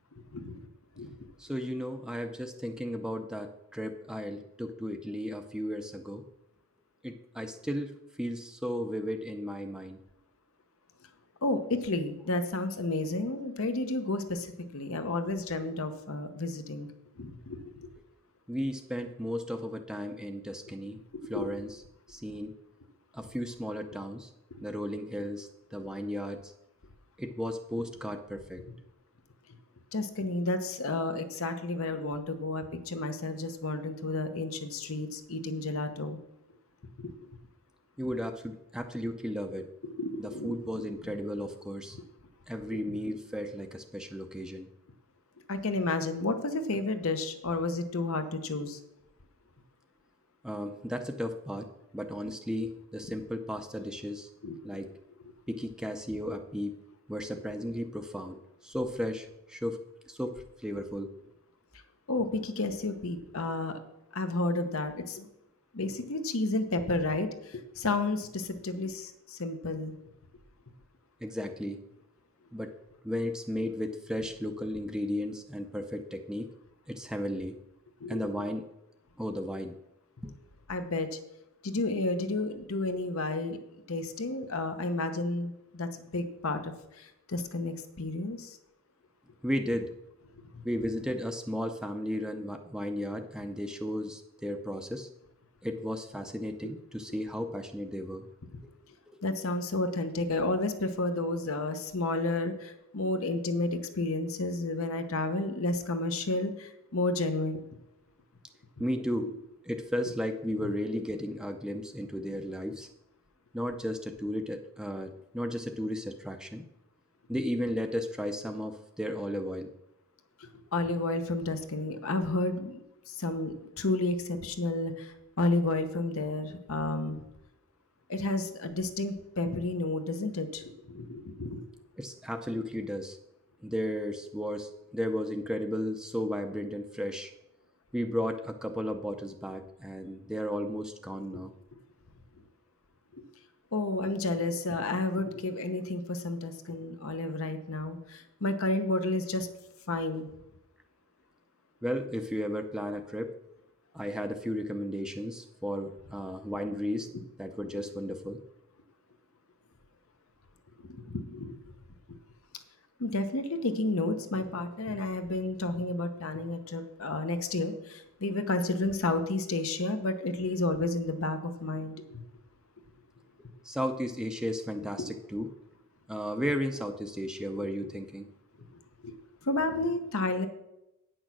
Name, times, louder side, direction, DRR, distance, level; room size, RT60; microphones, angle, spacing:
voice 1, 1.4-6.2 7.0-10.0 18.5-21.0 21.3-21.8 22.1-22.5 23.1-24.3 24.6-26.5 27.2-28.6 38.0-39.7 40.2-42.0 42.5-44.7 50.4-51.7 51.9-54.3 54.6-54.9 55.5-56.8 57.1-58.4 58.6-59.8 60.1-61.1 71.2-71.8 72.5-72.7 73.0-76.5 76.9-77.6 78.1-78.7 79.2-79.7 80.2-80.3 89.4-89.9 90.6-95.1 95.6-98.3 99.1-99.2 108.8-109.3 109.6-112.9 113.5-116.7 117.3-119.7 132.0-133.2 133.6-137.3 137.9-141.5 151.8-153.3 153.9-157.1 157.4-158.4 173.6-175.5 176.1-178.3, equal, 5° right, 5 dB, 0.5 m, -34 dB
voice 2, 11.4-16.9 17.2-17.9 21.3-21.5 29.9-36.2 37.0-37.3 40.0-40.6 42.9-43.0 45.5-48.8 54.4-54.7 62.1-63.7 64.1-65.3 65.7-70.0 78.0-78.2 80.7-81.2 81.6-83.6 83.9-88.5 90.5-90.6 96.6-96.7 99.2-107.6 120.7-127.2 128.1-131.7 141.3-141.4 143.7-149.5 149.9-150.3 160.9-161.6 162.1-162.2 163.0-172.2 177.6-177.7 179.0-179.1 179.5-180.5, left 2 dB, 70° left, 8 dB, 0.9 m, -31 dB
9.2 x 6.3 x 6.1 m, 0.89 s
head